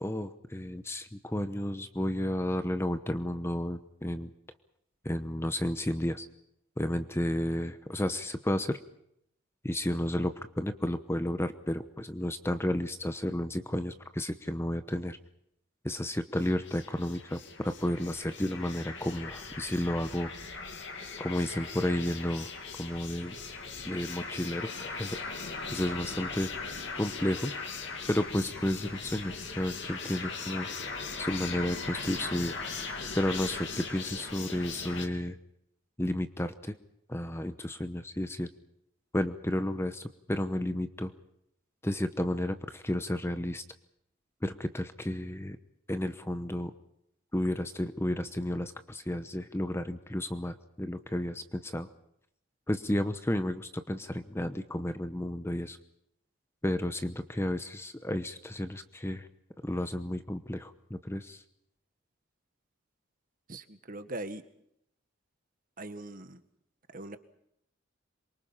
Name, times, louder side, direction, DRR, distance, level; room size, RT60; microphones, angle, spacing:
voice 1, 0.0-4.3 5.0-6.3 6.8-8.8 9.6-15.2 15.8-20.3 21.2-22.5 22.8-23.4 23.8-25.4 25.7-26.5 27.0-27.5 28.1-30.7 31.2-32.5 33.2-35.4 36.0-36.7 37.1-38.5 39.1-41.1 41.8-43.6 44.4-45.6 45.9-46.7 47.3-51.9 52.7-55.8 56.6-59.3 59.6-61.4, left 1 dB, 10° left, 10 dB, 1.0 m, -32 dB
sound 1, 16.3-35.1, left 4 dB, 60° left, 2.8 m, -39 dB
voice 2, 63.5-64.5 65.8-66.4 66.9-67.2, right 1 dB, 45° right, 10 dB, 1.6 m, -41 dB
26.5 x 24.0 x 5.7 m, 0.75 s
head